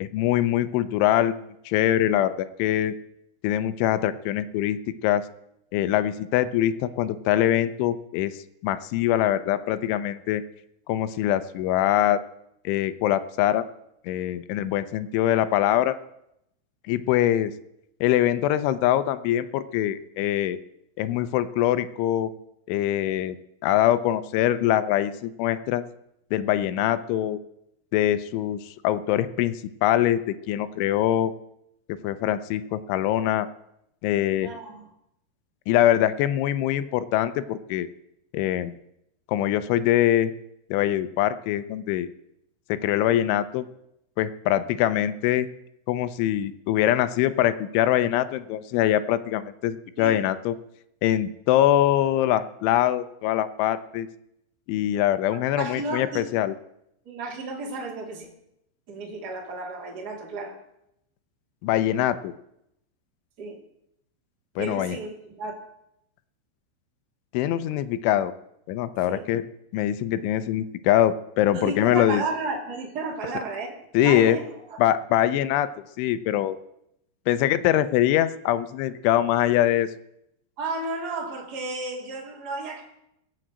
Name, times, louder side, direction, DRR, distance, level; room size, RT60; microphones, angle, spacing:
voice 1, 0.0-2.9 3.4-4.8 5.0-5.2 5.7-8.3 8.6-10.4 10.9-12.2 12.7-13.6 14.1-16.0 16.9-17.5 18.0-20.6 21.0-22.3 22.7-23.4 23.6-25.8 26.3-27.4 27.9-29.5 29.8-31.3 32.0-33.5 34.0-34.5 35.7-37.9 38.3-38.7 39.3-40.3 40.7-42.1 42.7-43.6 44.2-45.5 45.9-50.6 51.0-54.1 54.7-56.5 61.6-62.3 64.6-65.0 67.3-68.3 68.7-69.5 69.7-72.2 73.9-74.4 74.8-75.7 76.0-76.6 77.3-79.9, left 12 dB, 80° left, 13 dB, 3.0 m, -23 dB
voice 2, 34.4-34.9 50.0-50.2 55.3-56.2 57.0-58.3 58.9-60.6 63.4-63.6 64.6-65.6 69.1-69.2 71.5-74.5 80.6-82.8, right 3 dB, 25° right, -1 dB, 2.7 m, -33 dB
22.0 x 7.6 x 8.0 m, 0.80 s
omnidirectional pair, 5.7 m